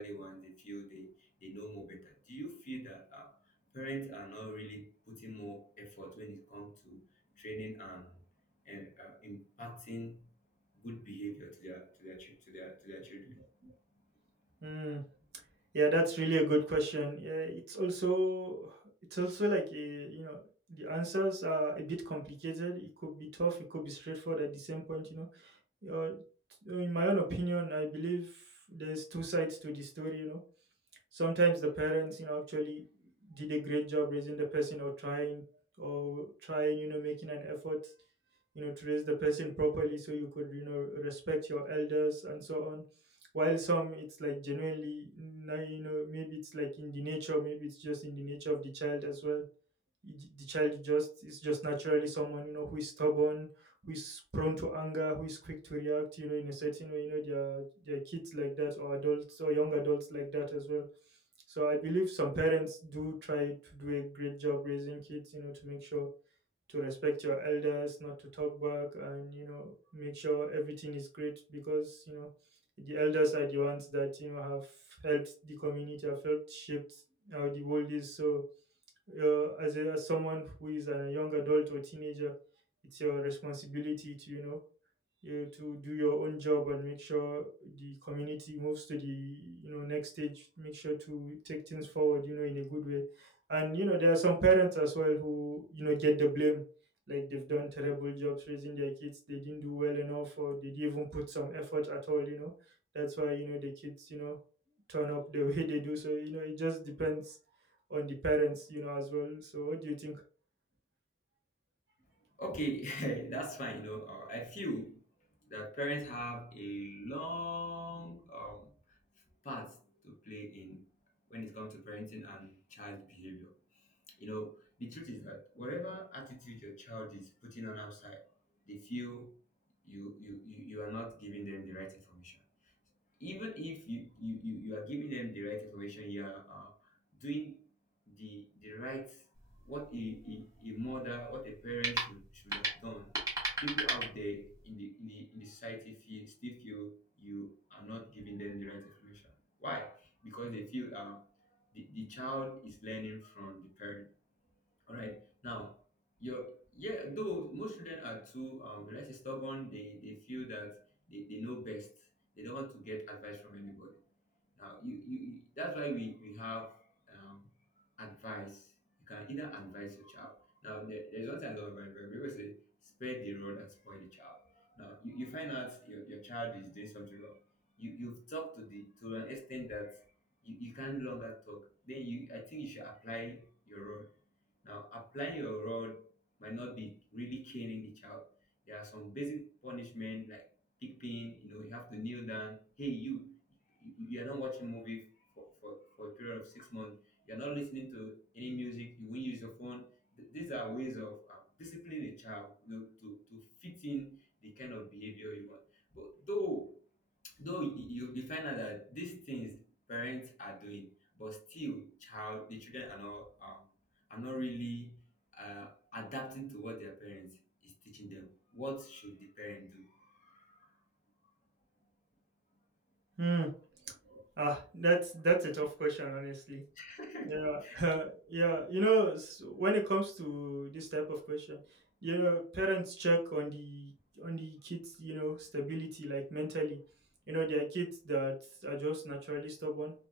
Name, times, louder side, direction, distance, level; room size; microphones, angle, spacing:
voice 1, 0.0-3.4 3.7-7.0 7.3-8.2 8.6-10.2 10.8-13.4 112.4-115.0 115.5-119.0 119.4-120.8 121.3-123.5 124.1-128.3 128.7-129.3 129.8-132.4 133.2-136.9 137.2-137.6 138.1-139.3 139.6-143.1 143.6-149.3 149.6-154.1 154.9-155.8 156.2-160.8 161.1-161.9 162.4-164.0 164.6-167.5 168.0-168.7 169.1-177.4 177.8-180.1 180.4-184.1 184.6-186.0 186.4-188.3 188.7-190.5 190.8-193.4 193.8-205.6 205.9-206.8 207.2-209.6 209.9-213.7 214.1-215.0 215.3-217.4 217.6-220.7 226.8-227.8, equal, 45° left, 0.8 m, -43 dB
voice 2, 14.6-15.0 15.7-18.8 19.1-20.4 20.7-25.5 25.8-26.2 26.6-30.4 31.1-32.8 33.3-35.4 35.8-37.8 38.5-42.8 43.3-49.4 50.0-53.5 53.8-60.8 61.5-66.1 66.7-72.3 72.8-74.6 75.0-77.0 77.3-78.4 79.1-82.3 82.9-84.6 85.2-96.6 97.1-102.5 102.9-104.4 104.9-107.4 107.9-110.1 223.2-223.5 223.8-226.6 227.2-231.6 232.0-236.8 237.3-238.3 238.6-239.9, right 2 dB, 65° right, 0.9 m, -34 dB
sound 1, 139.3-144.7, right 2 dB, 20° right, 0.7 m, -38 dB
3.3 x 2.5 x 2.3 m
head